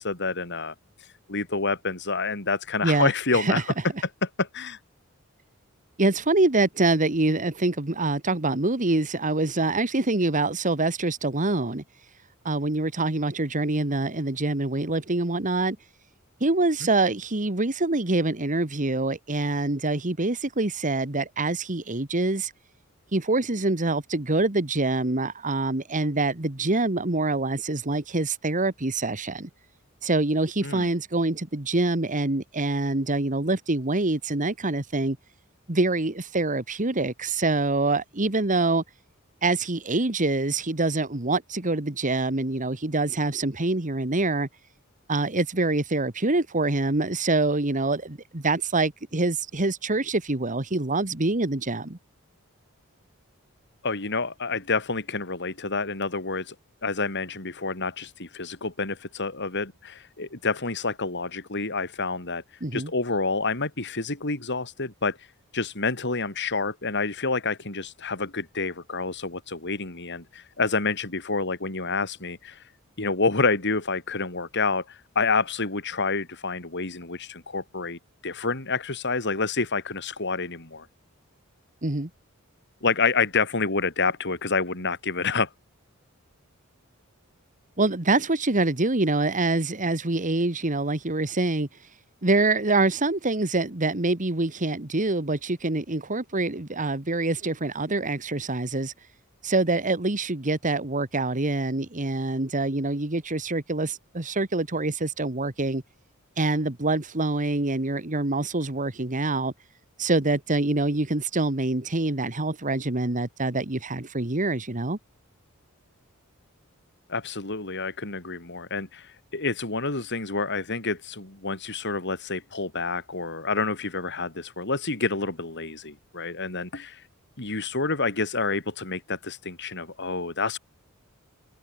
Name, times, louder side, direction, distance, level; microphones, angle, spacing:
voice 1, 0.0-3.6 4.4-4.8 30.6-30.9 53.8-56.5 56.8-62.4 62.7-72.7 73.0-80.9 82.8-85.5 117.1-127.1 127.4-130.6, left 4 dB, 55° left, 4.7 m, -28 dB
voice 2, 2.8-3.6 6.0-11.8 12.5-15.8 16.4-22.5 23.1-29.5 30.0-35.2 35.7-38.8 39.4-44.5 45.1-52.0 62.6-62.9 81.8-82.1 87.8-91.7 92.2-98.9 99.4-105.8 106.4-109.5 110.0-115.0, right 2 dB, 40° right, 1.8 m, -25 dB
head